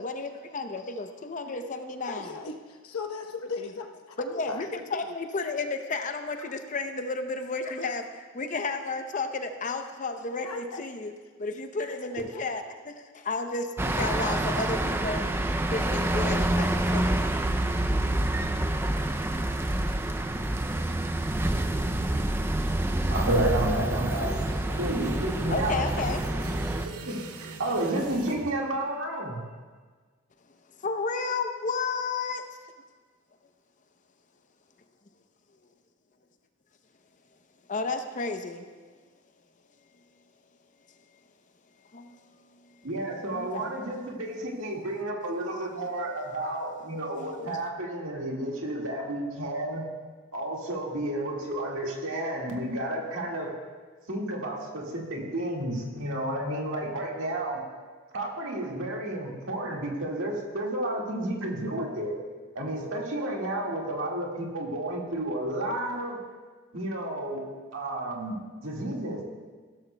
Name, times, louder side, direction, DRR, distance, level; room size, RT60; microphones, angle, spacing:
voice 1, 0.0-2.4 4.2-8.0 8.3-11.1 11.4-15.2 15.7-17.4 24.7-24.8 25.5-26.3 30.8-32.5 37.7-38.7 41.9-42.7 43.3-43.7 46.1-46.2 47.4-47.5, left 3 dB, 35° left, 6 dB, 0.6 m, -32 dB
voice 2, 2.1-4.7 6.4-6.5 10.4-10.8 12.3-12.5, left 4 dB, 85° left, 3 dB, 1.0 m, -38 dB
sound 1, 13.8-26.9, right 1 dB, 10° right, 0.4 m, -27 dB
voice 3, 23.1-24.3 24.8-25.8 27.0-29.4 42.8-49.9 50.3-53.5 54.1-57.6 58.1-62.1 62.6-66.2 66.7-68.4 68.6-69.2, right 1 dB, 65° right, -1 dB, 1.9 m, -31 dB
sound 2, 23.1-29.2, right 3 dB, 85° right, 0.9 m, -43 dB
16.0 x 13.0 x 2.2 m, 1.4 s
head